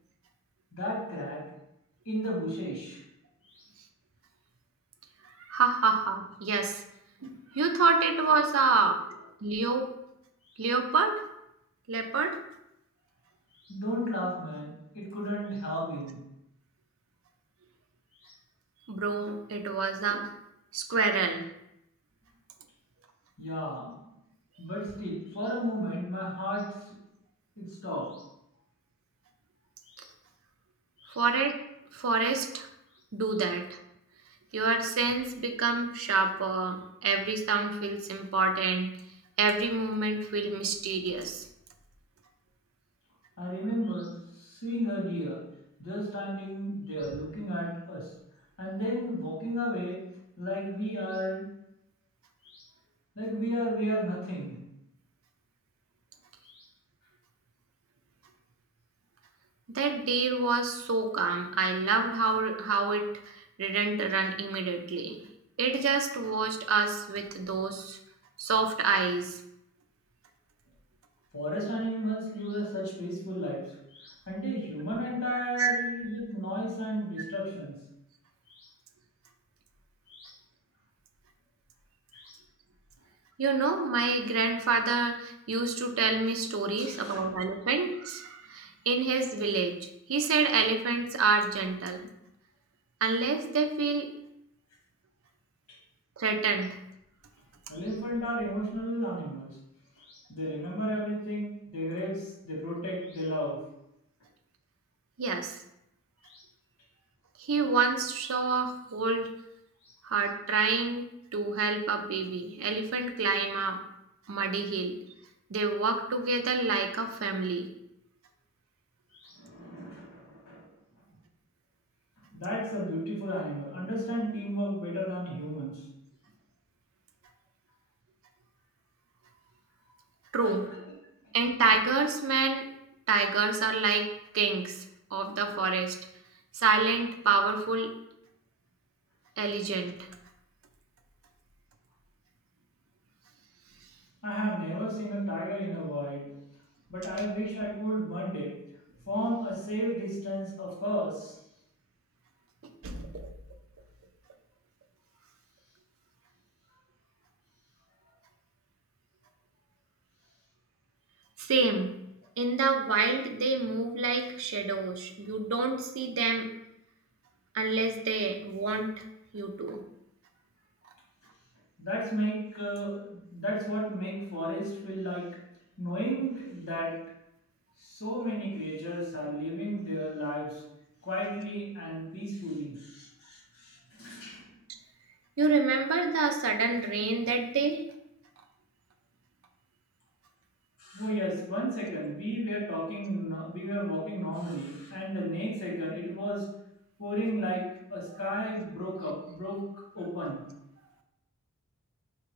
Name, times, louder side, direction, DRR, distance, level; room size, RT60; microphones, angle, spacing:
voice 1, 0.7-1.4 2.0-3.0 3.5-3.6 10.6-10.7 13.6-16.2 18.2-18.3 23.4-24.1 24.6-26.9 27.6-28.2 29.9-30.1 31.0-31.2 43.4-44.1 44.4-45.4 45.8-48.1 48.6-50.0 50.4-51.4 52.4-52.6 53.1-54.6 56.5-56.6 71.3-77.7 78.5-78.7 80.1-80.3 82.1-82.4 86.8-87.2 97.7-99.5 100.0-103.6 106.2-106.4 109.8-109.9 119.1-120.6 122.3-125.8 130.4-130.5 144.2-146.3 146.9-148.5 149.1-151.4 171.8-175.3 175.8-176.9 177.8-180.6 181.0-184.5 190.8-196.5 197.0-197.6 197.9-199.6 199.9-200.4, equal, 80° left, -3 dB, 1.5 m, -33 dB
voice 2, 5.5-6.8 7.2-9.0 9.4-9.9 10.6-11.2 11.9-12.4 18.9-20.3 20.7-21.4 31.2-31.6 31.9-32.7 33.1-33.7 34.5-38.9 39.4-41.4 59.7-63.1 63.6-65.2 65.6-68.0 68.4-69.4 75.6-75.8 83.4-89.8 90.1-92.1 93.0-94.1 96.2-96.8 105.2-105.6 107.4-109.3 110.0-111.0 111.3-113.8 114.3-115.0 115.5-117.7 130.3-130.6 131.3-132.6 133.1-134.8 135.1-136.0 136.5-137.9 139.4-140.0 152.8-153.3 161.4-161.9 162.4-166.5 167.5-168.9 169.3-169.8 185.4-187.8, right 4 dB, 70° right, 5 dB, 0.5 m, -28 dB
4.8 x 2.9 x 3.1 m, 0.81 s
head